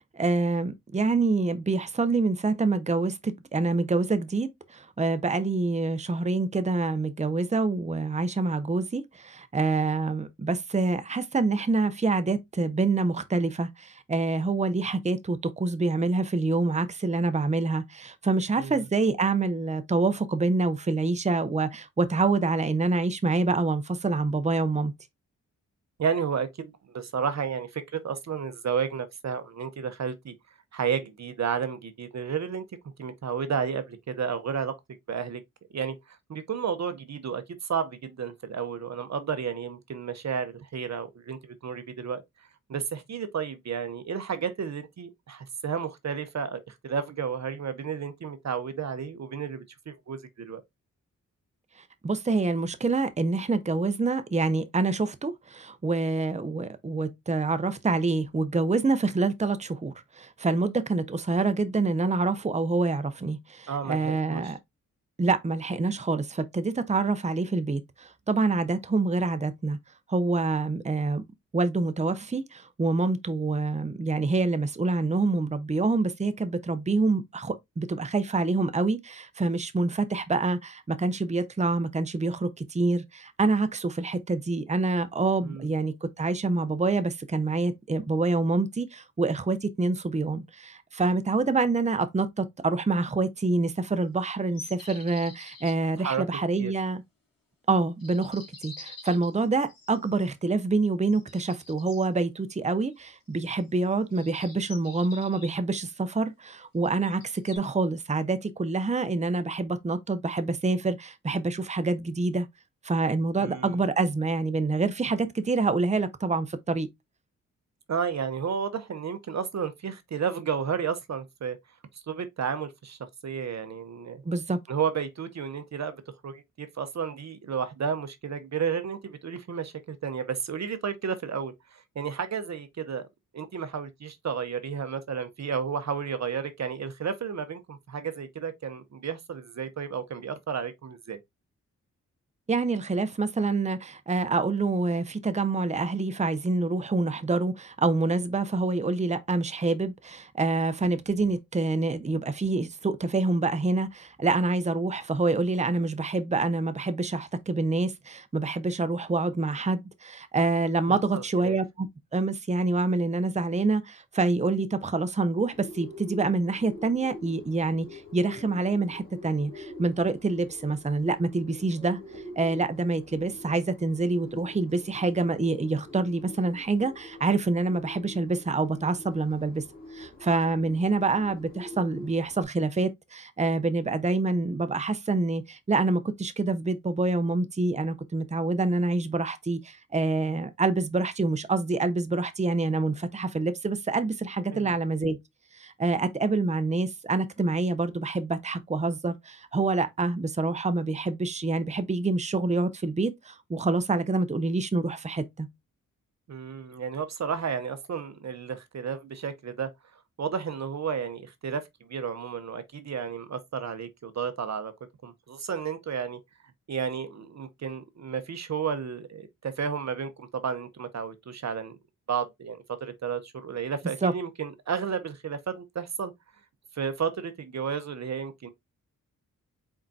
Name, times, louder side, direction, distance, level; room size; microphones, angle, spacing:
voice 1, 0.1-24.9 52.0-64.6 65.2-69.8 70.1-71.2 71.5-97.0 97.7-112.5 112.8-116.9 124.2-124.6 142.5-161.9 162.1-172.0 172.4-179.6 179.9-195.2 195.5-205.5 224.0-224.1, right 3 dB, 20° right, 0.7 m, -26 dB
voice 2, 26.0-30.3 30.7-32.6 33.0-34.8 35.1-35.4 35.7-42.2 42.7-50.6 63.7-64.5 85.4-85.7 96.0-96.3 96.6-96.7 113.4-113.8 117.9-121.6 121.9-124.2 124.7-133.1 133.3-141.2 161.1-161.6 194.5-194.8 206.3-209.7 210.2-214.7 215.0-216.2 216.7-221.7 222.1-226.1 226.7-228.5, right 7 dB, 50° right, 0.7 m, -32 dB
sound 1, 94.5-95.7 98.0-100.3 101.1-102.1 103.3-103.7 104.1-105.5 106.8-107.6, left 3 dB, 80° left, 2.8 m, -46 dB
Bird, 165.4-182.4, left 2 dB, 25° left, 2.0 m, -45 dB
4.6 x 3.6 x 2.6 m
supercardioid pair, 40°, 34 cm